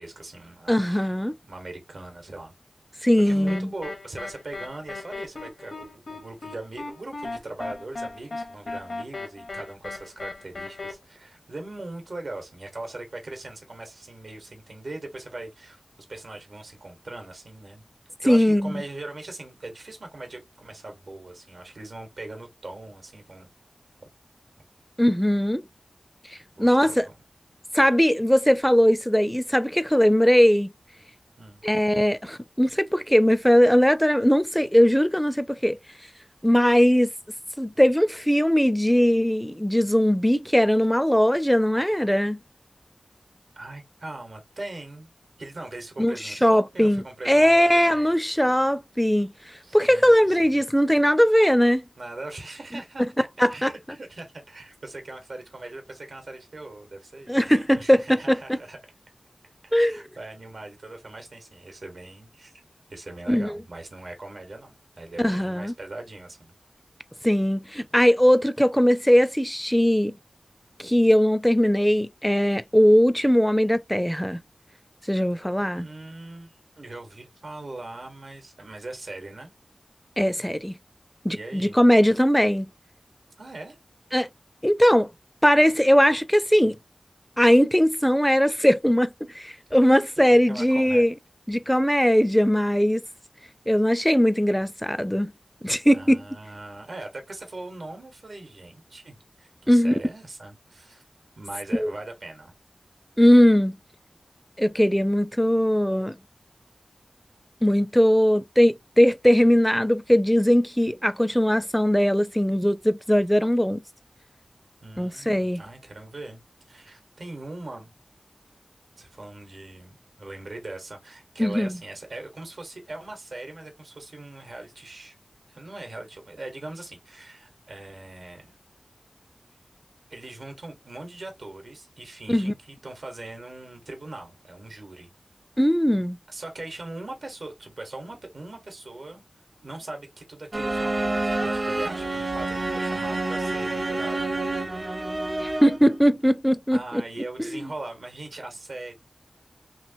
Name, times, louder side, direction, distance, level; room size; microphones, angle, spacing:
voice 1, 0.0-1.1 1.5-2.5 2.9-15.8 16.1-17.8 18.2-23.5 24.0-24.1 26.5-27.0 31.4-31.6 43.6-45.1 45.4-48.2 49.6-50.6 52.0-53.1 53.5-58.8 59.6-62.5 62.9-66.5 75.7-79.5 81.3-81.8 83.4-83.8 90.2-91.1 95.9-101.1 101.4-102.5 114.8-116.4 116.7-117.9 119.0-125.1 125.5-128.6 130.1-135.1 136.3-139.2 139.6-144.9 146.7-148.9, right 2 dB, 75° right, 1.0 m, -40 dB
voice 2, 0.7-1.3 3.0-3.7 18.3-18.8 25.0-25.6 26.6-27.1 27.7-30.7 31.6-35.8 36.4-37.1 37.6-42.4 46.0-49.3 49.7-51.8 53.4-53.7 57.3-58.6 59.7-60.0 63.3-63.5 65.2-65.7 67.2-70.2 70.8-74.4 75.1-75.9 80.2-80.7 81.2-82.7 84.1-84.3 84.6-85.1 85.4-86.8 87.4-91.1 91.5-93.0 93.7-95.3 95.6-96.2 99.7-99.9 101.7-101.9 103.2-103.8 104.6-106.2 107.6-113.8 115.0-115.6 121.4-121.8 132.3-132.5 135.6-136.2 145.4-147.0 147.5-147.7, equal, 5° left, 0.4 m, -20 dB
sound 1, 3.5-10.9, left 3 dB, 85° left, 0.9 m, -36 dB
sound 2, 140.5-145.9, right 2 dB, 45° right, 0.7 m, -28 dB
3.0 x 2.8 x 2.6 m
wide cardioid pair, 60°, 0 cm